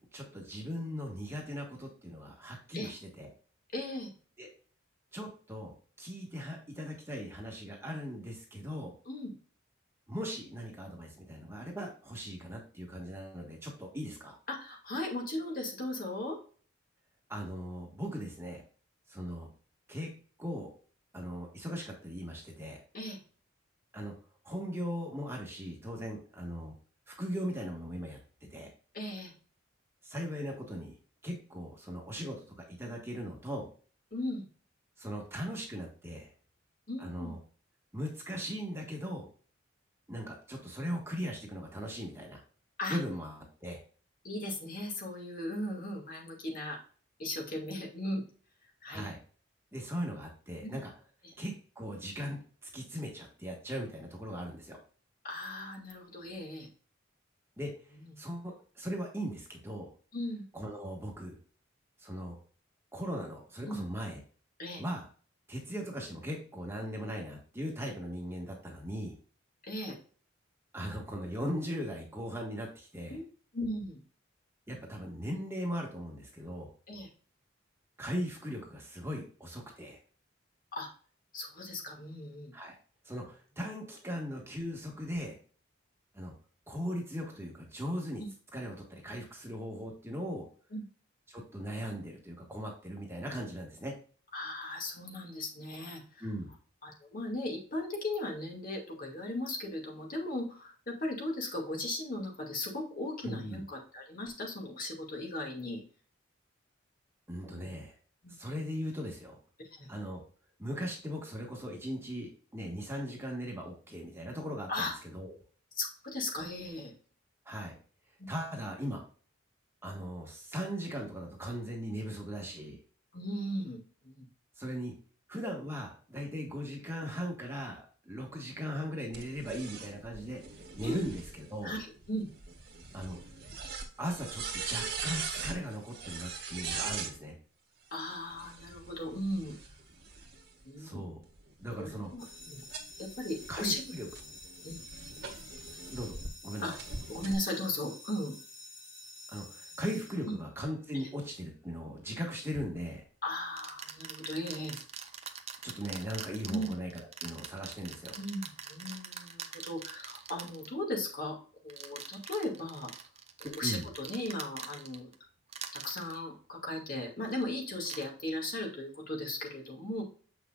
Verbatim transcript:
ちょっと自分の苦手なことっていうのははっきりえ、してて、ええ、で、ちょっと聞いてはいただきたい話があるんですけど、うん。もし何かアドバイスみたいのがあれば欲しいかなっていう感じなので、ちょっといいですか？あ、はい、もちろんです。どうぞ。あの、僕ですね、その、結構、あの、忙しかったり今してて、ええ、あの、本業もあるし、当然、あの、副業みたいなものも今やってて、ええ、幸いなことに結構そのお仕事とかいただけるのと、うん、その楽しくなって、うん、あの、難しいんだけど、なんかちょっとそれをクリアしていくのが楽しいみたいな部あ、分もあって、いいですね。そういう、うんうん、前向きな、一生懸命。うん。はい。はい。で、そういうのがあって、なんかえ結構時間突き詰めちゃってやっちゃうみたいなところがあるんですよ。ああ、なるほど。ええ、ええ。で、うん。そ、それはいいんですけど、うん。この僕、そのコロナのそれこそうん。前ええ、は、徹夜とかしても結構なんでもないなっていうタイプの人間だったのに、ええ。あの、このよんじゅう代後半になってきうん。て、うん。やっぱ多分年齢もあると思うんですけど、ええ。回復力がすごい遅くて、あ、そうですか。うんうん。はい。その短期間の休息で、あの、効率よくというか上手にうん。疲れを取ったり回復する方法っていうのを、うん。ちょっと悩んでるというか困ってるみたいな感じなんですね。ああ、そうなんですね。うん。あの、まあね、一般的には年齢とか言われますけれども、でも、やっぱりどうですか、ご自身の中ですごく大きな変うん。化ってありました？そのお仕事以外に。うんとね、うん。それで言うとですよ、ええ。あの、昔って僕それこそいちにちね、に、さんじかん寝ればオッケーみたいなところがあったんですあ、けど、そうですか。ええ。はい。うん。ただ今、あの、さんじかんとかだと完全に寝不足だし、うん。うん。それに普段はだいたいごじかんはんからろくじかんはんぐらい寝れればいいみたいな感じで寝るんですけど、はい。うん。あの、朝ちょっと若干疲れが残ってるなっていうのがあるんですね。ああ、なるほど。うん。うん。そう。だからその、ま、やっぱりお回復し力、うん。どうぞ、ごめんなさい。あ、ごめんなさい、どうぞ。うん。あの、回復力うん。が完全に落ちてるっていうのを自覚してるんで、ああ、なるほど。ええええ。ちょっとね、なんかいい方法うん。ないかっていうのを探してるんですよ。うん、うーん、なるほど。あの、どうですか？こう、例えば、こう、お仕うん。事ね、今、あの、たくさん抱えて、ま、でもいい調子でやっていらっしゃるということですけれども、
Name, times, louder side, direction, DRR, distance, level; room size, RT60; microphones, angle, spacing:
voice 1, 0.1-3.3 4.4-4.5 5.1-8.9 10.1-14.4 17.3-18.6 19.1-19.5 19.9-20.1 20.4-20.7 21.1-22.8 23.9-24.1 24.4-26.7 27.1-28.2 28.5-28.7 30.0-30.9 31.2-33.7 35.0-36.3 37.0-37.4 37.9-39.3 40.1-42.4 42.9-43.8 48.9-49.2 49.7-50.9 51.4-54.8 57.6-57.7 58.2-59.9 60.5-61.4 62.0-62.4 62.9-64.2 64.8-65.1 65.5-69.2 70.7-73.2 74.7-76.7 78.0-80.0 82.5-82.7 83.0-85.4 86.1-86.3 86.7-88.2 88.5-90.5 91.3-94.0 96.2-96.5 103.2-103.6 107.3-108.0 108.3-109.4 109.9-110.2 110.6-115.3 117.4-117.7 118.3-119.0 119.8-122.8 124.6-124.9 125.3-130.4 130.8-131.7 132.9-133.2 134.0-137.3 140.8-141.2 141.6-142.1 143.5-144.1 145.9-146.2 146.4-146.8 149.3-153.0 155.6-158.1 163.4-163.9, equal, 15° right, 0 dB, 1.5 m, -39 dB
voice 2, 3.7-4.1 9.1-9.3 14.5-16.4 22.9-23.2 28.9-29.3 34.1-34.4 36.9-37.3 42.8-43.0 44.2-46.8 47.2-48.2 48.8-49.0 50.6-50.8 51.2-51.3 55.2-56.7 57.9-58.1 60.1-60.4 63.7-63.8 64.6-64.8 69.7-70.0 73.1-73.2 73.5-74.0 76.9-77.1 80.7-80.9 81.3-82.5 88.2-88.3 90.7-90.8 94.3-96.3 96.8-105.8 107.4-107.7 108.2-108.3 109.8-109.9 114.7-114.9 115.8-116.9 118.2-118.3 123.1-124.3 130.8-131.1 131.6-132.3 137.9-139.5 140.6-141.0 141.8-142.6 143.0-143.8 144.6-144.8 146.6-146.7 147.1-148.3 150.3-150.4 153.2-154.8 156.5-156.7 158.2-161.4 161.6-162.9 163.4-165.1 165.7-170.0, left 1 dB, 45° left, 0 dB, 2.2 m, -37 dB
sound 1, 129.1-137.1 138.3-140.6 141.2-146.3 146.7-147.3, right 5 dB, 55° right, 1.7 m, -41 dB
sound 2, 142.2-150.9, left 1 dB, 75° left, 2.7 m, -50 dB
sound 3, 152.5-152.7 153.6-160.7 161.7-165.1 165.5-166.2 167.2-167.4 167.8-168.1, right 7 dB, 30° right, 0.7 m, -44 dB
7.7 x 6.0 x 2.4 m, 0.41 s
head